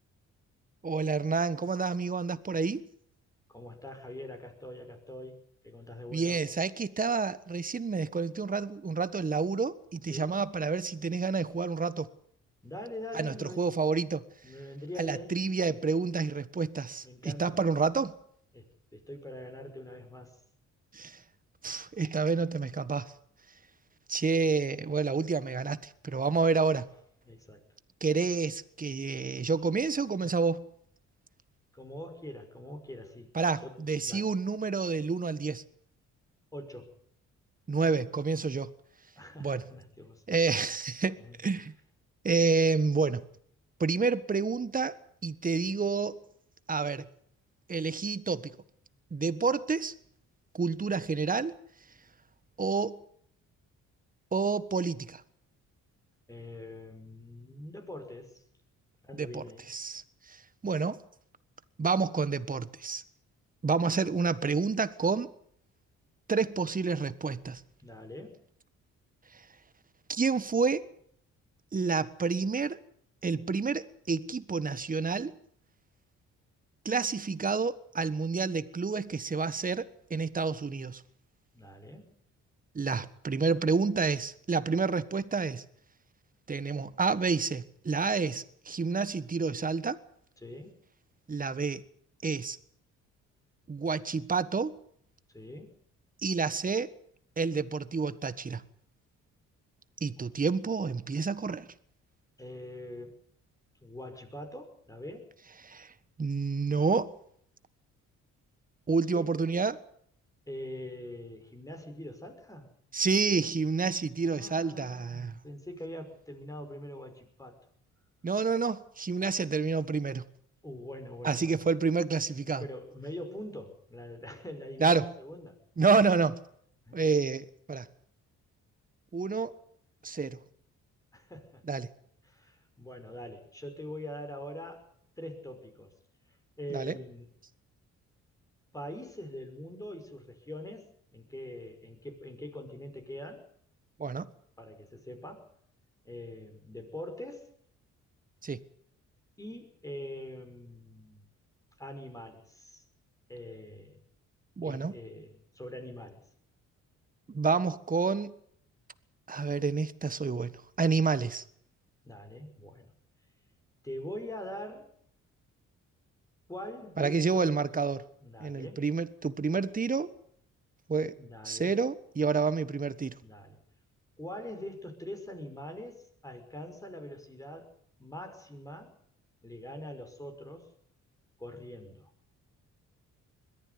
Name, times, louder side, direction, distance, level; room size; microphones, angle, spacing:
voice 1, 0.8-2.8 6.1-12.1 13.1-14.2 15.0-18.1 20.9-21.2 21.6-23.1 24.1-26.9 28.0-30.6 33.3-35.6 37.7-38.7 39.4-39.6 40.3-41.7 42.2-43.3 43.8-46.2 46.7-47.1 47.7-48.5 49.1-49.9 50.5-51.5 52.6-53.0 54.3-55.2 59.1-61.0 61.8-63.0 63.6-65.3 66.3-67.6 70.1-70.8 71.7-72.8 73.2-75.3 76.8-81.0 82.7-85.6 86.5-90.0 91.3-91.8 92.2-92.6 93.7-94.7 96.2-96.9 97.4-98.6 100.0-101.7 105.6-105.9 106.2-107.1 108.9-109.8 112.9-115.4 118.2-120.2 121.2-122.6 124.8-125.1 125.8-126.4 126.9-127.9 129.1-129.5 130.0-130.4 131.7-131.9 136.7-137.0 144.0-144.3 148.4-148.6 154.6-154.9 157.3-158.3 159.3-161.4 167.0-168.0 168.4-170.1 170.9-171.1 171.4-173.1, right 4 dB, 30° right, 1.4 m, -29 dB
voice 2, 3.5-6.4 10.1-10.4 12.6-13.7 14.4-15.4 17.0-17.6 18.5-20.4 27.2-27.6 31.7-33.3 33.6-33.7 34.0-34.3 36.5-36.9 39.2-40.2 41.2-41.3 56.3-58.4 59.0-59.7 67.8-68.4 81.5-82.2 90.4-90.8 95.3-95.7 100.2-100.5 102.4-103.2 103.8-105.3 109.1-109.4 110.5-112.7 114.3-117.6 120.6-121.7 122.6-125.6 126.9-127.0 131.1-131.6 132.2-134.9 135.2-135.9 136.6-137.3 138.7-143.5 144.6-145.5 146.0-147.5 149.4-151.3 151.8-152.8 153.3-154.0 154.6-156.2 162.0-162.9 163.8-164.9 166.5-167.5 168.2-168.8 171.2-171.8 173.2-173.6 174.2-177.7 178.0-179.0 179.4-180.7 181.4-182.1, left 1 dB, 10° left, 5.7 m, -43 dB
21.5 x 14.5 x 9.6 m
cardioid pair, 90°, 30 cm